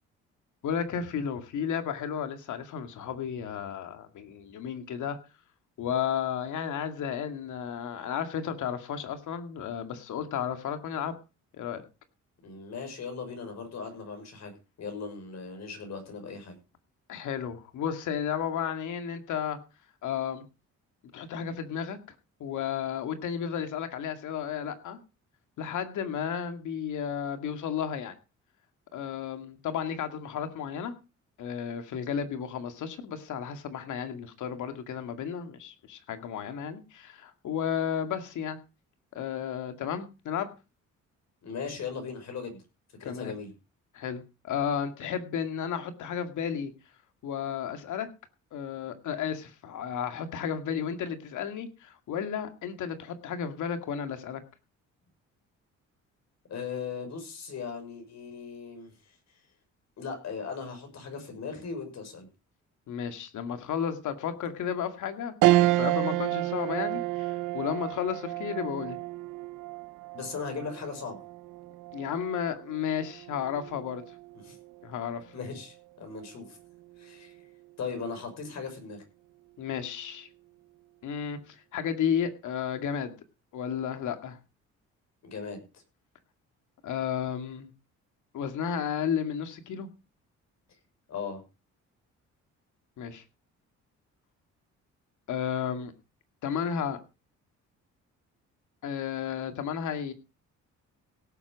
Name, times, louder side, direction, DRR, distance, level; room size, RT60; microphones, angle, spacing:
voice 1, 0.6-5.2 5.8-11.1 11.5-11.8 17.1-19.6 20.0-20.4 21.1-22.0 22.4-25.0 25.6-28.1 28.9-30.9 31.4-38.6 39.1-40.5 43.0-43.3 43.9-46.7 47.2-48.1 48.5-54.4 62.9-65.3 65.6-69.0 71.9-74.0 74.8-75.3 79.6-80.3 81.0-83.1 83.5-84.4 86.8-87.7 88.3-89.9 93.0-93.2 95.3-95.9 96.4-97.0 98.8-100.1, left 8 dB, 80° left, 8 dB, 2.2 m, -33 dB
voice 2, 12.4-14.5 14.8-16.5 41.4-42.6 43.0-43.5 56.5-58.9 60.0-62.3 70.1-71.2 74.3-74.6 75.3-76.6 77.0-77.4 77.8-79.0 85.2-85.6 91.1-91.4, left 5 dB, 60° left, 5 dB, 6.1 m, -38 dB
sound 1, 65.4-75.0 75.5-75.6 76.9-77.4, right 17 dB, 85° right, 0.7 m, -30 dB
17.5 x 8.0 x 4.8 m, 0.30 s
cardioid pair, 90°, 30 cm